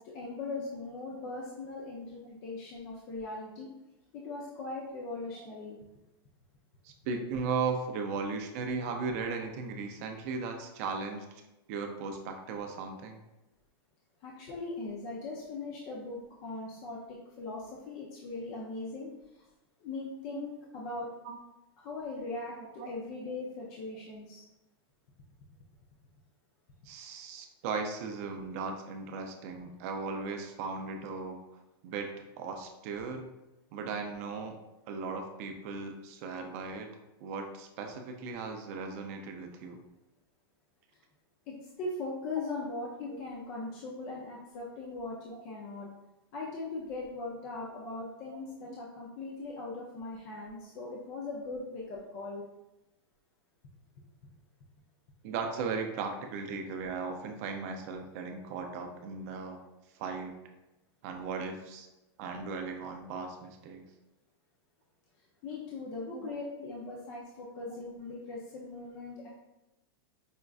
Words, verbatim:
to embrace more personal interpretation of reality. It was quite revolutionary. Speaking of revolutionary, have you read anything recently that's challenged your perspective or something? Actually, is I just finished a book on Stoic philosophy. It's really amazing. Me think about how I react to everyday fluctuations. Stoicism, that's interesting. I've always found it a bit austere, but I know a lot of people swear by it. What specifically has resonated with you? It's the focus on what you can control and accepting what you cannot. I tend to get worked up about things that are completely out of my hands, so it was a good wake up call. That's a very practical takeaway. I often find myself getting caught up in the fight and what ifs and dwelling on past mistakes. Me too, the book really emphasized focusing on the present moment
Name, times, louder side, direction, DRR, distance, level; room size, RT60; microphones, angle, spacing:
voice 1, 0.0-3.7 4.1-5.8 14.2-19.1 19.3-19.4 19.8-21.1 21.8-24.4 41.5-45.9 46.3-52.4 65.4-69.3, left 3 dB, 30° left, -4 dB, 0.4 m, -40 dB
voice 2, 6.8-11.3 11.7-13.2 20.3-20.4 21.2-21.4 22.6-22.9 26.8-31.4 31.8-33.3 33.7-34.6 34.9-36.9 37.2-39.8 43.1-43.2 45.3-45.4 47.5-48.0 48.3-48.4 48.7-48.8 55.2-59.6 60.0-60.3 61.0-61.9 62.2-63.8 66.1-66.3, right 4 dB, 35° right, 4 dB, 0.4 m, -37 dB
5.0 x 2.3 x 2.3 m, 0.97 s
supercardioid pair, 165°, 13 cm